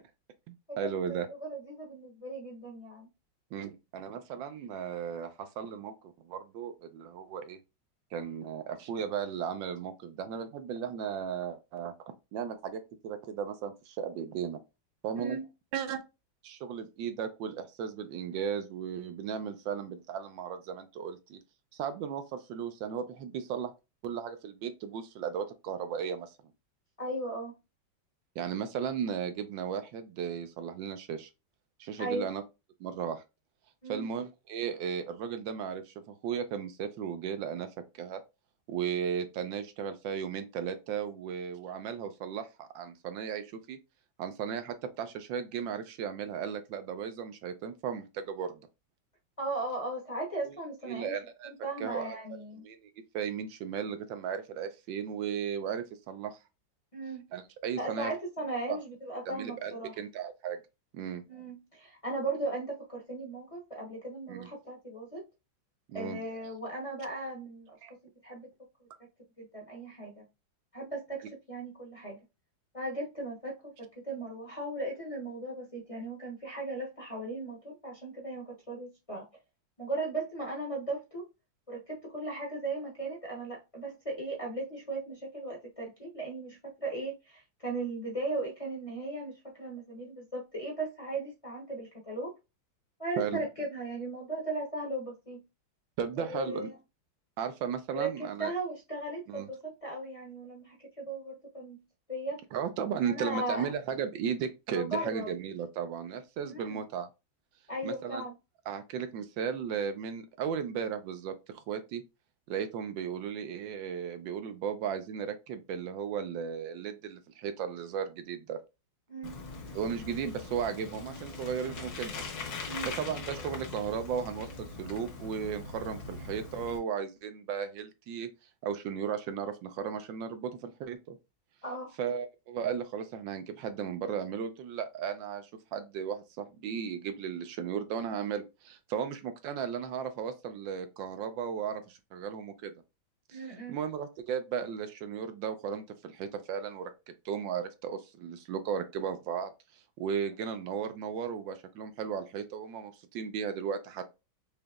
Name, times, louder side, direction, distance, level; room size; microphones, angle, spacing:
voice 1, 0.5-1.3 3.5-7.6 8.1-11.9 12.3-14.6 15.0-15.4 15.7-16.0 16.4-21.4 21.7-23.7 24.0-26.3 28.4-31.3 31.8-32.4 32.8-33.2 33.9-37.7 37.9-38.2 38.7-43.8 44.2-48.6 50.4-50.5 50.9-51.5 51.8-52.4 52.6-56.4 57.3-58.1 58.7-58.8 59.3-60.6 60.9-61.2 64.3-64.5 65.9-66.2 67.8-67.9 93.2-93.4 96.0-96.7 97.4-98.5 99.3-99.5 102.5-107.1 107.8-108.2 108.7-112.0 112.5-118.6 119.7-122.1 123.0-128.3 128.6-131.2 132.0-142.7 143.3-154.0, right 7 dB, 80° right, 1.3 m, -35 dB
voice 2, 1.2-3.1 15.2-15.4 27.0-27.5 32.0-32.3 33.8-34.1 49.4-51.1 51.4-52.6 56.9-57.3 57.8-59.9 61.3-65.2 65.9-67.7 68.2-68.5 69.4-70.2 70.7-72.2 72.7-79.3 79.8-81.2 81.7-92.3 93.0-95.4 96.2-96.7 97.9-98.1 98.4-101.8 102.1-102.4 103.0-103.7 104.7-105.3 106.5-106.8 107.7-108.3 119.1-119.4 122.6-122.9 131.6-132.0 143.3-143.8, right 2 dB, 30° left, 0.7 m, -37 dB
Bicycle, 119.2-126.8, left 4 dB, 70° left, 1.6 m, -41 dB
5.1 x 2.8 x 2.4 m
omnidirectional pair, 2.1 m